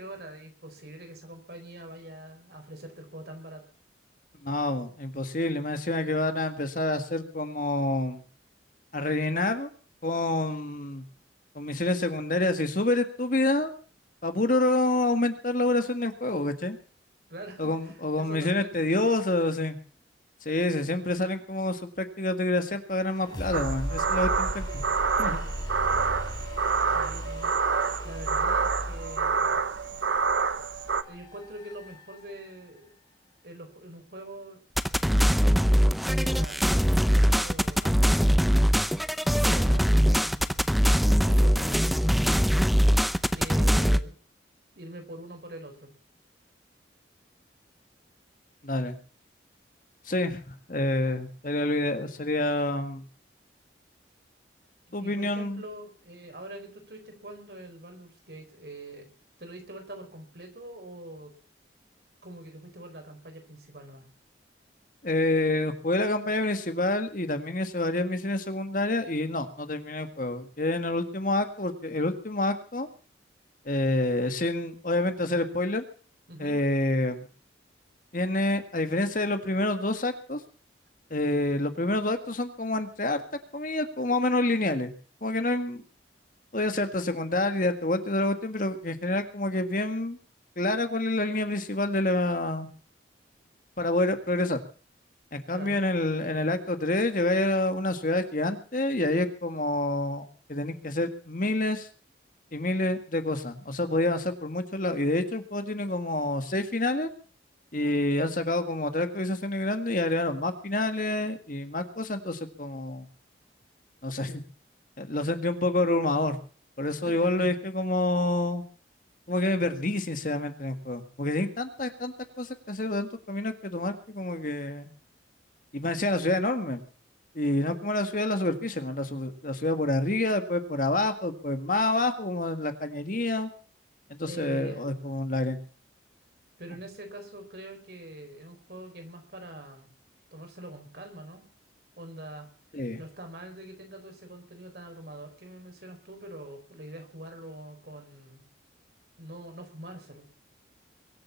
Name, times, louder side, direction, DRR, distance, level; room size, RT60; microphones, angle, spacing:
voice 1, 0.0-3.6 17.3-18.8 26.9-27.5 28.0-29.6 31.1-32.9 33.4-34.6 35.0-36.6 36.9-38.5 39.2-40.7 41.0-42.4 43.3-44.1 44.7-45.9 54.9-59.1 59.4-61.3 62.2-64.1 76.3-76.6 95.5-95.8 116.9-117.5 134.2-135.0 136.6-139.9 140.3-141.4 142.0-142.5 142.9-148.4 149.2-150.3, right 1 dB, 60° right, 5 dB, 4.5 m, -44 dB
voice 2, 4.4-8.2 8.9-9.7 10.0-11.0 11.5-13.7 14.2-16.8 17.6-19.8 20.4-24.8 25.2-25.4 48.6-49.0 50.1-53.0 54.9-55.6 65.0-72.9 73.6-75.8 76.4-77.3 78.1-80.4 81.1-83.2 83.5-84.9 85.2-85.8 86.5-90.2 90.6-92.7 93.8-94.6 95.3-100.2 100.5-101.9 102.5-107.1 107.7-113.1 114.0-114.4 115.0-116.4 116.8-118.6 119.3-124.9 125.7-126.8 127.3-133.5 134.1-135.6 142.7-143.0, left 2 dB, 45° left, 8 dB, 1.8 m, -28 dB
sound 1, 23.0-32.8, equal, 25° left, 3.9 m, -38 dB
sound 2, 23.5-31.0, right 5 dB, 85° right, 0.8 m, -27 dB
sound 3, 34.8-44.0, equal, ahead, 0.7 m, -22 dB
23.5 x 7.8 x 7.2 m, 0.40 s
head